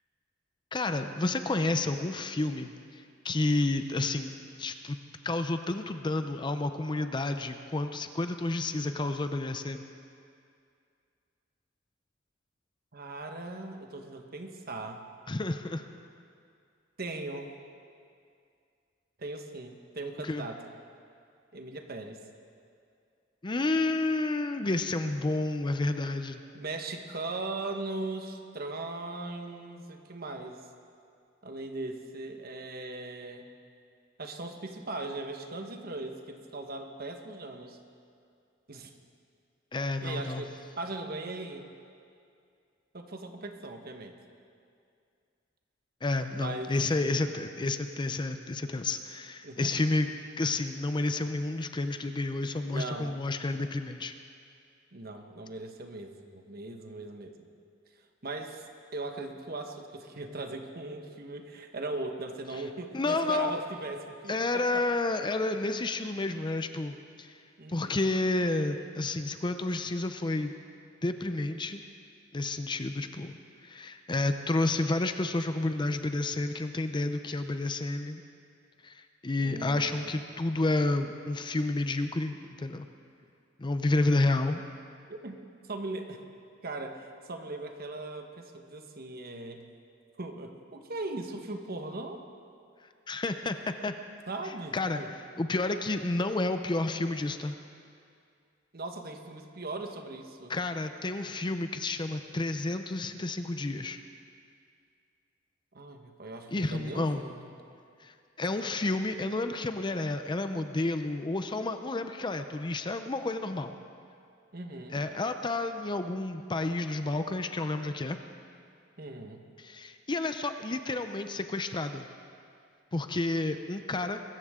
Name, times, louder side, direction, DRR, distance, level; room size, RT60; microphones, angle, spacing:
voice 1, 0.7-5.0 5.2-9.8 15.3-15.8 20.2-20.5 23.4-26.4 39.7-40.4 46.0-50.1 50.4-54.1 62.9-63.6 64.3-67.3 67.7-70.5 71.0-71.8 72.3-78.2 78.8-82.9 83.6-84.6 93.1-93.9 94.7-97.6 100.5-104.0 106.5-107.2 108.0-113.7 114.9-118.2 119.6-122.1 122.9-124.2, left 2 dB, 25° left, 8 dB, 0.5 m, -30 dB
voice 2, 12.9-15.0 17.0-17.5 19.2-20.6 21.5-22.2 26.5-30.7 31.4-33.5 34.2-37.8 38.7-38.9 40.0-41.7 42.9-44.1 46.3-47.1 49.4-49.7 52.6-53.2 54.9-57.4 58.0-58.6 58.9-64.8 67.6-68.0 79.4-80.2 85.1-86.2 86.6-89.6 90.2-92.2 94.3-95.1 98.7-100.5 105.7-107.5 114.5-115.0 119.0-119.4, right 2 dB, 50° right, 5 dB, 1.3 m, -39 dB
22.5 x 14.0 x 3.7 m, 2.4 s
head